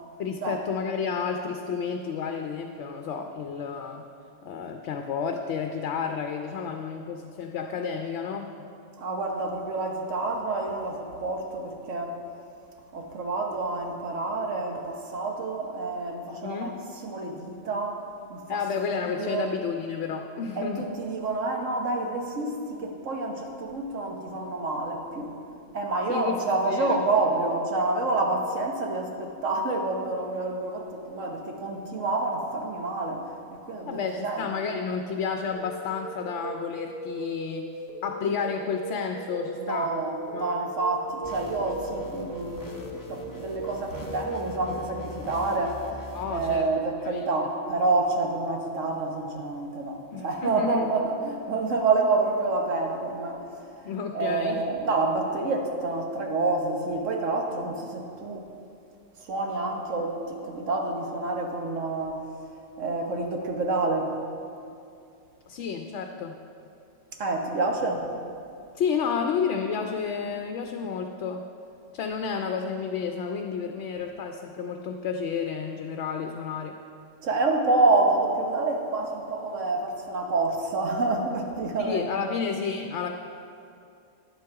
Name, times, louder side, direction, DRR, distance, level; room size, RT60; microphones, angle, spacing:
voice 1, 0.2-4.1 4.4-8.7 16.4-16.7 18.5-20.8 26.1-27.0 33.9-37.7 38.0-39.9 40.3-40.6 46.1-46.7 47.1-47.2 50.1-50.9 53.8-54.6 65.5-66.4 68.7-71.4 71.9-76.8 81.8-83.1, left 6 dB, 70° left, 4 dB, 0.9 m, -31 dB
voice 2, 9.0-12.2 12.9-18.0 18.3-18.6 19.2-19.4 20.6-25.4 25.7-34.5 39.6-58.5 59.2-62.5 62.8-64.1 67.2-68.1 77.2-82.4, right 3 dB, 85° right, 2 dB, 1.4 m, -28 dB
sound 1, 35.5-45.1, right 2 dB, 30° right, 1.5 m, -39 dB
sound 2, 41.2-46.6, left 2 dB, 20° left, 0.6 m, -42 dB
10.5 x 7.6 x 4.7 m, 2.5 s
omnidirectional pair, 1.3 m